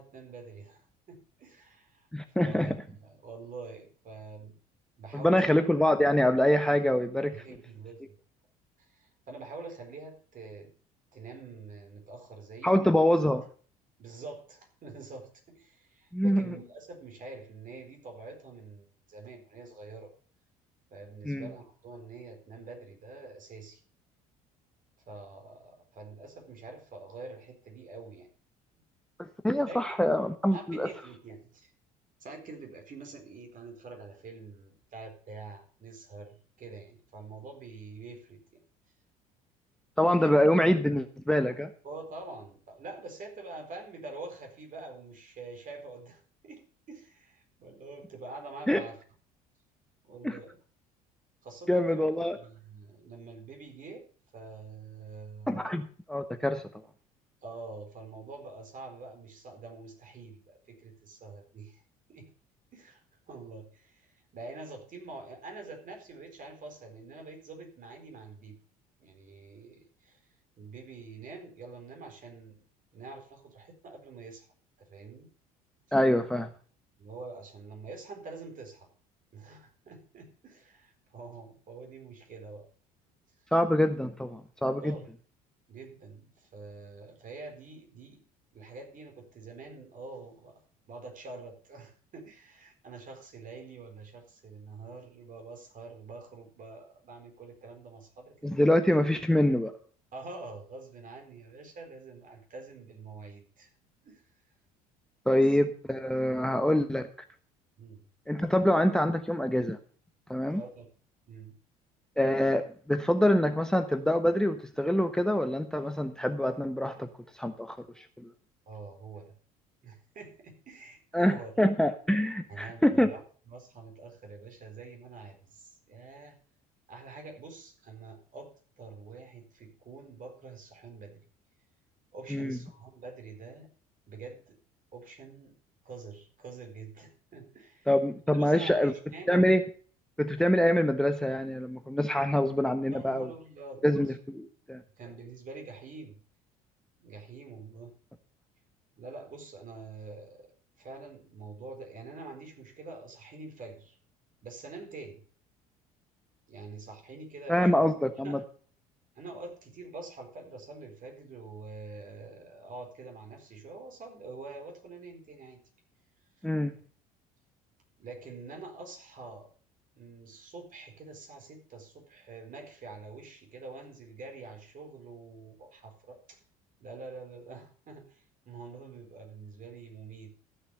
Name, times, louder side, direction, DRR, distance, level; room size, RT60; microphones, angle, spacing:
voice 1, 0.0-2.1 2.4-2.7 3.0-4.6 5.0-5.6 6.7-6.9 7.3-8.1 8.8-10.7 11.1-13.0 14.0-20.1 20.9-23.8 25.1-28.3 29.6-30.1 30.5-31.7 32.2-38.6 40.1-40.4 41.8-49.0 50.0-50.6 51.4-52.1 52.3-54.1 54.3-55.7 57.4-61.8 62.1-62.3 62.7-68.6 69.0-70.2 70.6-72.6 72.9-74.5 74.8-75.3 77.0-78.9 79.3-82.7 83.4-83.5 84.8-85.0 85.7-88.2 88.5-98.7 100.1-103.7 104.0-104.2 105.3-105.6 107.8-108.1 110.5-110.9 111.3-111.6 118.7-119.4 119.8-121.5 122.5-123.2 123.5-126.4 126.9-131.2 132.1-133.7 134.1-134.6 134.9-135.6 135.8-137.9 138.3-139.4 142.9-144.1 145.0-146.2 147.0-147.9 149.0-150.5 150.8-154.0 154.4-155.2 156.5-157.9 158.2-158.4 159.2-165.6 166.4-166.5 168.0-169.5 170.0-176.4 176.8-180.3, right 3 dB, 45° right, 4 dB, 4.3 m, -46 dB
voice 2, 2.1-2.7 5.1-7.4 12.6-13.4 16.1-16.5 21.2-21.5 29.2-30.9 40.0-41.7 48.7-48.8 50.2-50.4 51.7-52.4 55.5-56.6 75.9-76.5 83.5-84.9 98.4-99.7 105.3-107.1 108.3-109.8 110.3-110.6 112.2-117.1 117.3-118.3 121.1-123.1 132.3-132.6 137.9-138.9 139.3-139.6 140.2-143.3 143.8-144.8 157.5-158.4 166.4-166.7, left 1 dB, 5° left, 9 dB, 1.1 m, -25 dB
14.5 x 6.8 x 6.6 m, 0.43 s
hypercardioid pair, 60°, 19 cm